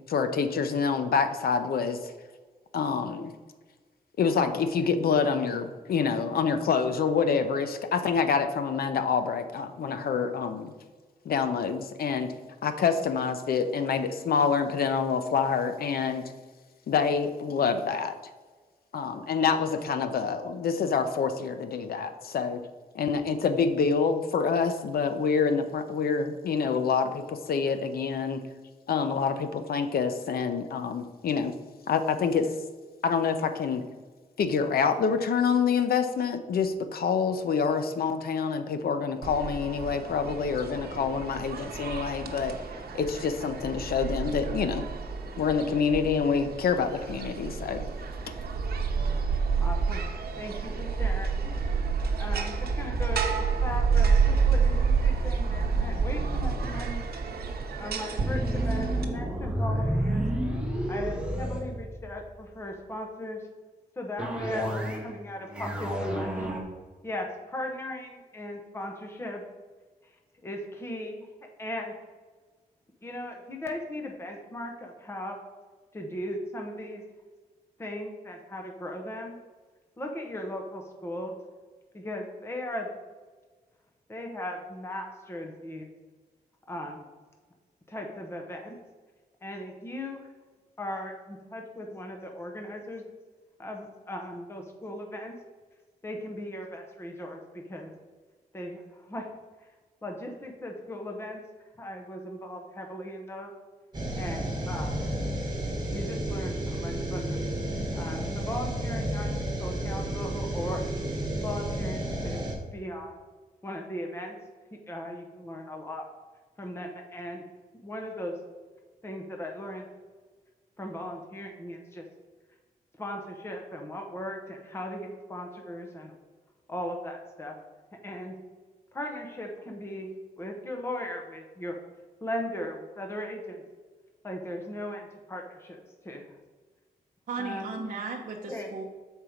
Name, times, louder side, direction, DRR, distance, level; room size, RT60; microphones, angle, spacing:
voice 1, 0.1-2.0 2.7-3.3 4.2-10.7 11.2-12.3 12.6-16.3 16.9-18.2 18.9-22.6 22.9-28.4 28.9-31.5 31.9-32.5 33.0-33.9 34.4-42.6 42.9-44.8 45.4-47.8, left 6 dB, 80° left, 9 dB, 0.6 m, -27 dB
sound 1, 39.2-59.0, right 5 dB, 85° right, 0.8 m, -29 dB
voice 2, 49.6-51.5 52.2-57.1 57.8-60.2 60.9-63.4 64.0-66.5 67.0-69.4 70.4-71.3 71.6-71.9 73.0-75.4 75.9-77.0 77.8-79.4 80.0-81.3 81.9-82.9 84.1-85.9 86.7-87.1 87.9-88.8 89.4-90.2 90.8-93.0 93.6-95.4 96.0-97.9 98.5-99.3 100.0-101.4 101.8-103.5 104.2-105.1 105.9-107.4 107.9-110.9 111.4-112.5 112.7-113.2 113.6-114.4 114.9-116.0 116.6-117.4 117.8-118.4 119.0-119.9 120.8-122.0 123.0-126.1 126.7-127.5 128.0-128.4 128.9-130.1 130.4-131.7 132.2-133.6 134.2-135.8 136.0-136.2 137.4-137.7 138.5-138.7, left 1 dB, 15° left, 2 dB, 0.8 m, -38 dB
sound 2, 55.4-56.9 58.2-62.4 64.2-65.1 65.4-66.6, right 1 dB, 5° right, 1.1 m, -31 dB
sound 3, 103.9-112.6, right 1 dB, 25° right, 1.5 m, -31 dB
voice 3, 137.3-138.8, right 4 dB, 55° right, 0 dB, 0.7 m, -35 dB
6.9 x 4.5 x 5.0 m, 1.4 s
wide cardioid pair, 175°, 15 cm